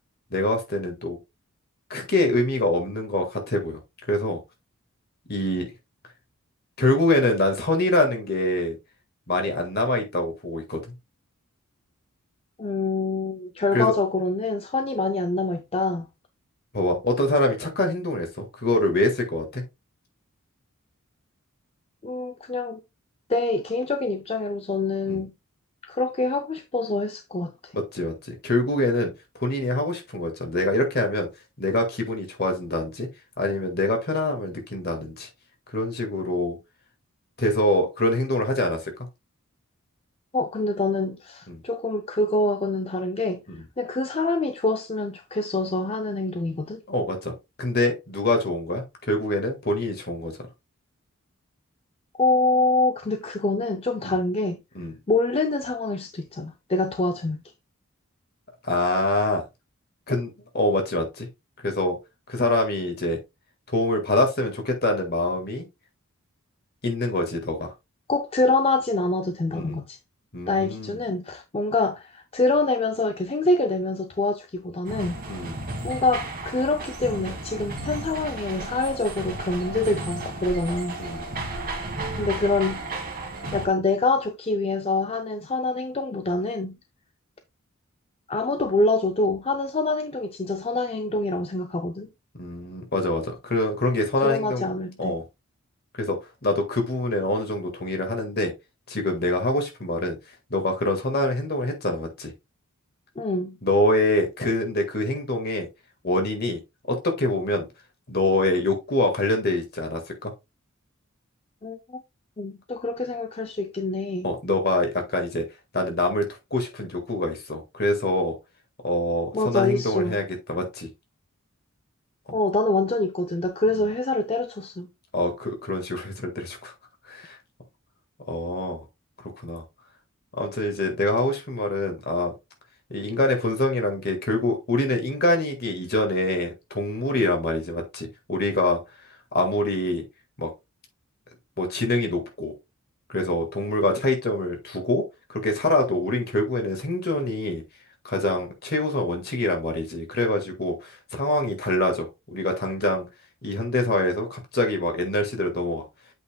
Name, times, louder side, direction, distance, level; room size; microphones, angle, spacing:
voice 1, 0.3-1.2 1.9-3.8 4.1-4.4 5.3-5.7 6.8-8.8 9.3-10.9 13.7-13.9 16.7-19.6 25.1-25.2 27.7-31.3 31.6-33.1 33.4-35.3 35.7-36.6 37.4-38.9 41.5-41.6 43.5-43.6 46.9-50.3 54.0-54.1 54.8-55.0 58.6-59.5 60.1-61.3 61.6-62.0 62.3-63.2 63.7-65.7 66.8-67.7 69.5-69.8 70.3-71.0 75.3-75.6 81.0-81.3 92.4-94.7 95.0-95.2 96.0-98.5 98.9-100.2 100.5-102.3 103.6-105.7 106.0-106.6 106.9-107.7 108.1-110.3 114.2-115.4 115.7-118.4 118.8-120.9 123.8-123.9 125.1-126.7 127.1-127.4 128.3-128.9 129.2-129.6 130.4-132.3 132.9-138.8 139.3-140.0 140.4-140.5 141.6-142.5 143.1-147.6 148.0-153.1 153.4-155.8, left 1 dB, 45° left, 1.8 m, -25 dB
voice 2, 12.6-16.1 22.0-22.8 23.3-25.3 25.8-27.7 40.3-46.8 52.2-54.6 55.1-57.4 68.1-70.0 70.5-75.2 75.8-81.0 82.2-82.8 83.5-86.8 88.3-92.1 94.2-95.2 103.2-103.6 111.6-112.0 112.4-114.3 119.3-120.2 122.3-124.9, left 2 dB, 25° left, 0.4 m, -25 dB
sound 1, 74.9-83.7, right 2 dB, 40° right, 1.7 m, -33 dB
8.0 x 5.5 x 2.3 m
head